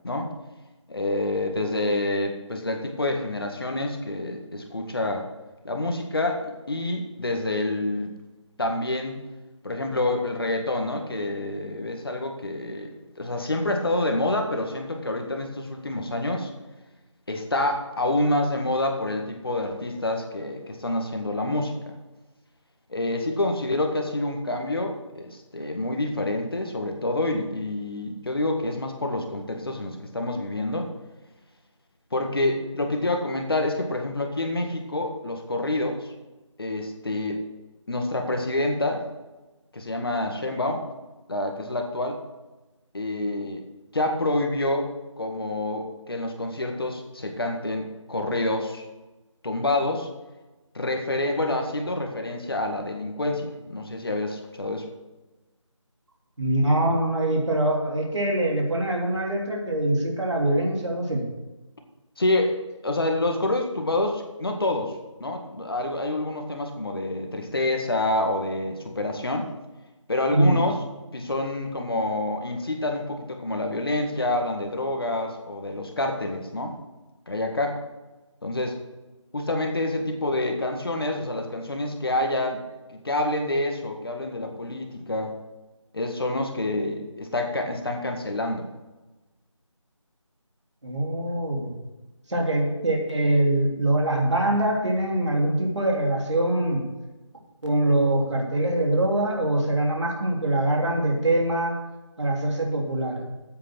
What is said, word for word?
¿no? Eh, desde pues, el tipo de generaciones que escucha la música y desde el también, por ejemplo, el reggaetón, ¿no? Que es algo que, o sea, siempre ha estado de moda, pero siento que ahorita en estos últimos años está aún más de moda por el tipo de artistas que, que están haciendo la música. Eh, sí considero que ha sido un cambio este, muy diferente, sobre todo, y, y yo digo que es más por los contextos en los que estamos viviendo, porque lo que te iba a comentar es que, por ejemplo, aquí en México, los corridos, este, nuestra presidenta, que se llama Sheinbaum, la, que es la actual, eh, ya prohibió como que en los conciertos se canten corridos tumbados, referen- bueno, haciendo referencia a la delincuencia. No sé si habías escuchado eso. No, no, y- pero es que le, le ponen alguna letra que incita a la violencia, no sé. Sí, o sea, los corridos tumbados, no todos, ¿no? Hay, hay algunos temas como de tristeza o de superación, pero Ujú. algunos pues, son como, incitan un poquito como la violencia, hablan de drogas o de los cárteles, ¿no? Que hay acá. Entonces, justamente ese tipo de canciones, o sea, las canciones que haya, que, que hablen de eso, que hablen de la política, esos son los que está ca- están cancelando. Oh. O sea, que, que el- lo- las bandas tienen algún tipo de relación con los carteles de droga o será nada más como que la agarran de tema para hacerse popular.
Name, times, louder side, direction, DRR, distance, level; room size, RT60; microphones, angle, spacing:
voice 1, 0.9-5.3 5.6-8.1 8.6-9.2 9.6-12.9 13.2-16.5 17.3-21.7 22.9-30.9 32.1-36.1 36.6-37.4 37.9-39.0 39.7-40.8 41.3-42.2 42.9-43.6 43.9-44.9 45.2-48.9 49.4-50.1 50.7-54.9 62.2-69.5 70.1-70.8 71.1-76.8 77.3-77.8 78.4-78.8 79.3-82.6 82.9-85.3 85.9-88.7, left 2 dB, 45° left, 3 dB, 1.7 m, -27 dB
voice 2, 56.4-61.2 70.3-70.6 90.8-91.8 92.3-96.8 97.6-101.8 102.2-103.2, right 1 dB, 60° right, 0 dB, 3.2 m, -23 dB
9.7 x 8.2 x 6.3 m, 1.1 s
figure-of-eight pair, 170°, 16 cm